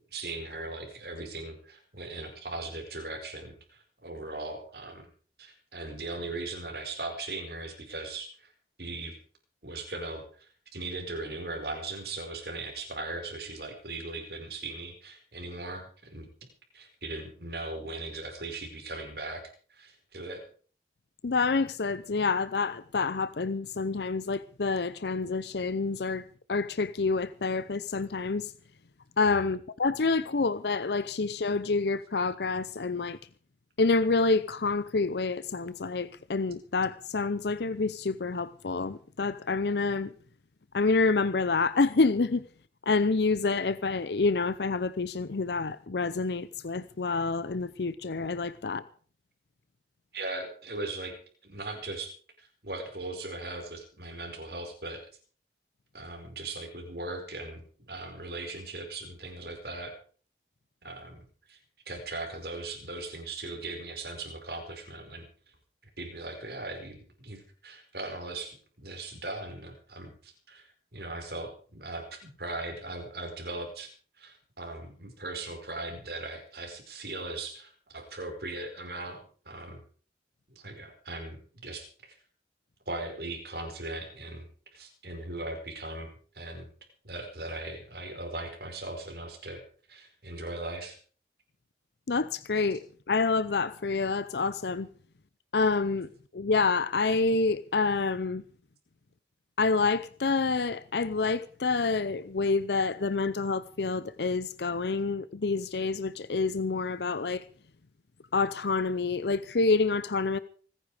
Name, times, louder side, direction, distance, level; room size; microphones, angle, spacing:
voice 1, 0.1-5.1 5.4-8.5 8.8-9.2 9.6-16.3 16.7-19.4 19.7-20.4 29.3-29.5 50.1-51.1 51.4-52.1 52.4-55.0 55.9-59.9 60.8-61.6 61.9-65.2 66.0-73.9 74.2-79.2 79.5-79.8 80.5-82.2 82.9-84.5 84.7-86.1 86.3-86.7 87.0-89.6 89.9-91.0, right 2 dB, 60° right, 5.0 m, -39 dB
voice 2, 21.2-28.5 29.2-33.2 33.8-40.1 40.7-42.4 42.8-48.8 92.1-94.9 95.5-98.4 99.6-107.4 108.3-110.4, left 4 dB, 70° left, 0.6 m, -28 dB
25.0 x 10.0 x 5.0 m
head